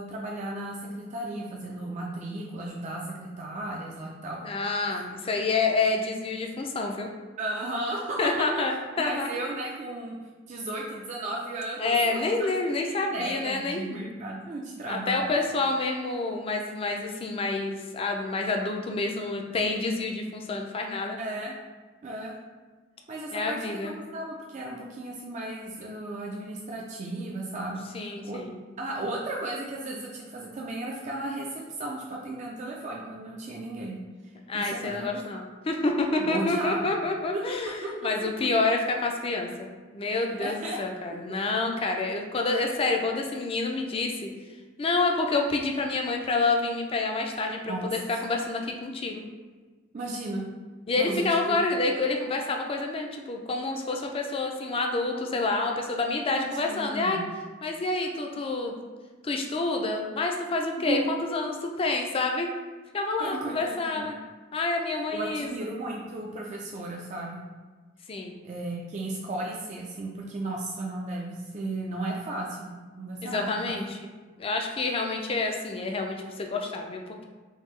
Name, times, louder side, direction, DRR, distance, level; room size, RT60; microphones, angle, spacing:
voice 1, 0.0-4.4 7.4-8.5 9.0-10.2 10.5-15.4 21.2-21.5 22.0-22.3 23.1-28.4 28.8-34.0 34.5-35.4 36.2-37.0 37.3-38.1 38.4-38.5 40.4-40.8 47.7-47.9 49.9-50.4 51.0-51.6 56.3-57.3 60.9-61.1 63.2-64.1 65.1-67.4 68.4-72.7 73.0-73.8, right 2 dB, 40° right, -2 dB, 0.4 m, -35 dB
voice 2, 4.4-7.1 8.2-9.3 11.8-14.0 14.8-21.2 23.3-23.9 27.9-28.6 34.5-44.3 44.8-49.2 50.9-57.2 57.6-58.8 59.2-62.5 62.9-64.1 64.5-65.5 68.1-68.4 73.2-74.1 74.4-77.3, left 3 dB, 30° left, 2 dB, 0.4 m, -28 dB
3.5 x 2.8 x 3.1 m, 1.4 s
head